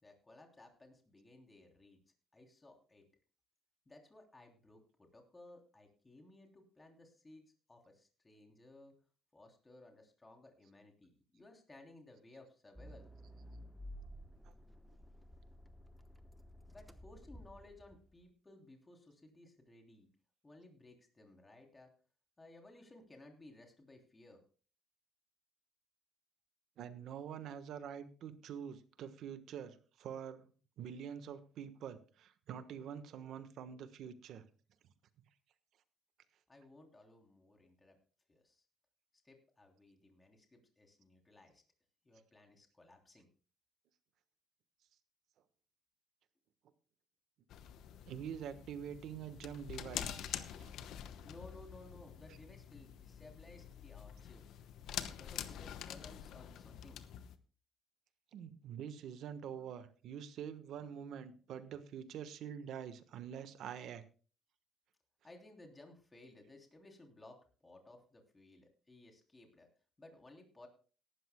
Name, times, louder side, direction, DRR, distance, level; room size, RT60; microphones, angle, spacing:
voice 1, 0.0-2.0 2.3-3.0 3.8-7.4 7.7-8.9 9.3-13.1 16.7-20.1 20.4-21.9 22.4-24.4 36.5-38.0 38.3-38.6 39.2-41.6 42.0-43.3 51.2-54.4 55.1-57.0 65.2-69.7 70.0-70.7, left 2 dB, 20° left, 2 dB, 3.1 m, -59 dB
Accelerating revving vroom, 12.8-18.2, equal, ahead, 0.9 m, -53 dB
voice 2, 26.8-30.5 30.8-34.4 48.1-50.7 58.3-64.0, right 8 dB, 70° right, 11 dB, 1.2 m, -46 dB
sound 1, 47.5-57.4, left 10 dB, 75° left, 0.9 m, -46 dB
18.0 x 12.5 x 2.2 m, 0.38 s
cardioid pair, 105°, 0 cm